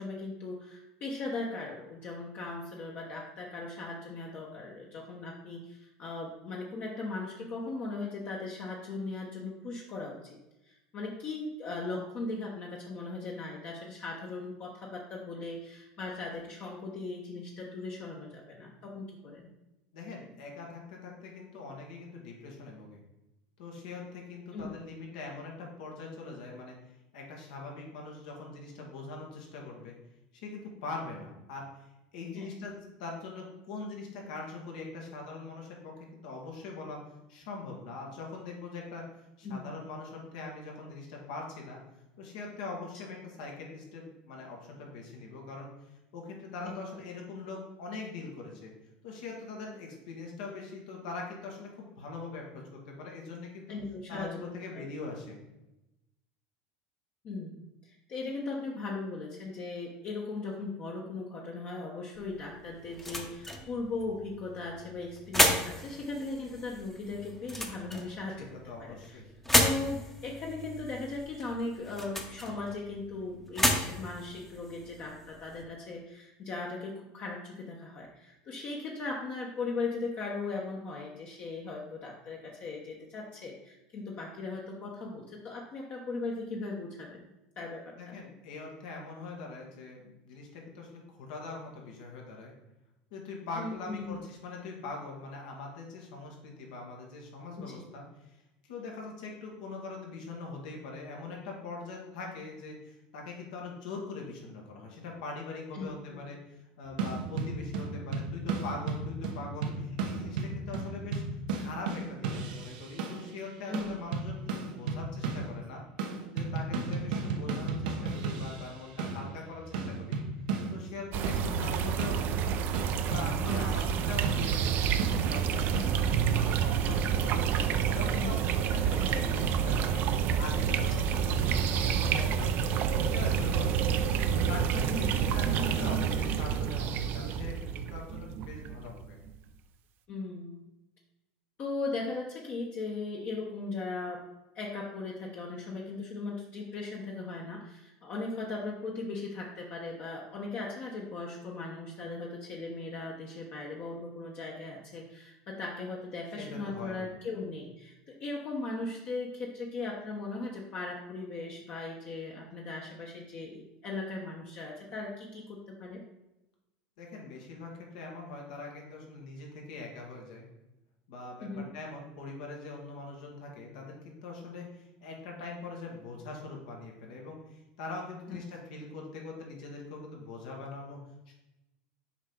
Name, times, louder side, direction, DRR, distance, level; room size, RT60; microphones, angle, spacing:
voice 1, 0.0-10.4 10.6-19.5 24.5-25.0 32.3-32.5 39.4-39.8 46.6-46.8 53.7-54.8 57.2-69.2 69.5-87.3 87.6-88.2 93.6-94.2 97.6-97.8 105.7-106.2 113.7-113.9 123.5-123.8 128.1-128.4 130.8-130.9 134.9-135.2 140.1-140.6 141.6-144.3 144.5-166.0 171.4-171.7 178.3-178.4, left 3 dB, 45° left, -1 dB, 1.0 m, -38 dB
voice 2, 19.9-23.0 23.6-26.8 27.1-29.9 30.3-35.9 36.2-37.0 37.3-39.0 39.4-41.8 42.2-45.7 46.1-48.7 49.0-53.7 54.1-55.4 68.4-69.2 88.0-92.5 93.1-106.4 106.8-115.8 116.3-120.2 120.7-122.6 123.1-128.3 128.7-133.9 134.2-135.0 135.3-137.6 137.9-139.2 156.3-157.0 167.0-170.4 171.1-181.0 181.3-181.4, left 3 dB, 80° left, 0 dB, 1.8 m, -42 dB
sound 1, 62.1-75.6, left 1 dB, 5° left, 0.9 m, -33 dB
sound 2, 106.9-113.4 113.7-115.7 116.0-126.3, right 4 dB, 85° right, 1.0 m, -35 dB
Small suburban stream with birds, 121.1-139.3, right 7 dB, 50° right, 0.5 m, -28 dB
7.1 x 4.5 x 3.8 m, 0.94 s
supercardioid pair, 110°, 4 cm